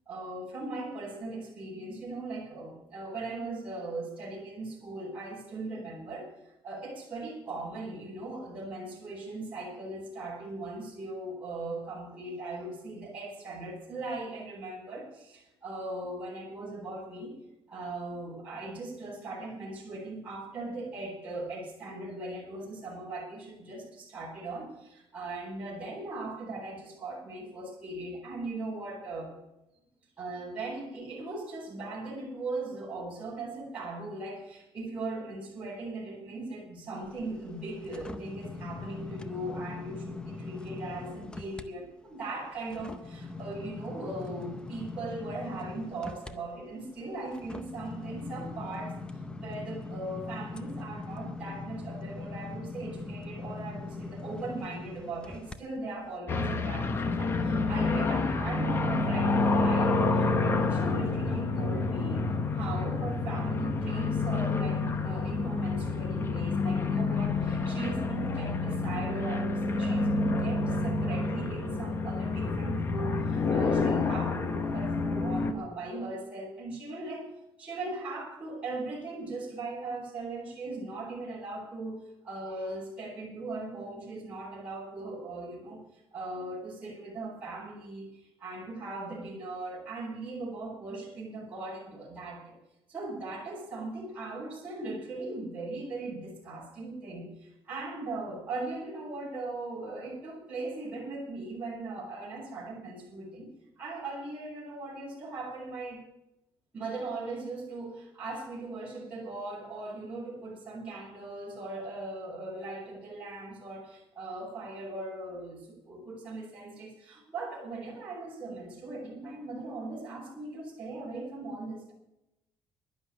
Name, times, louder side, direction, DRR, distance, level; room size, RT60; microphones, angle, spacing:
voice 1, 0.1-17.4 17.7-29.3 30.2-49.0 49.3-62.3 62.5-77.3 77.6-85.8 86.1-92.6 92.9-106.0 106.7-121.9, right 2 dB, 15° right, -6 dB, 4.2 m, -39 dB
sound 1, 37.0-41.7 42.1-55.6 56.0-56.2, left 3 dB, 10° left, 0.6 m, -41 dB
sound 2, 56.3-75.5, left 3 dB, 25° left, 1.0 m, -28 dB
11.5 x 11.0 x 7.7 m, 0.89 s
cardioid pair, 180°, 9 cm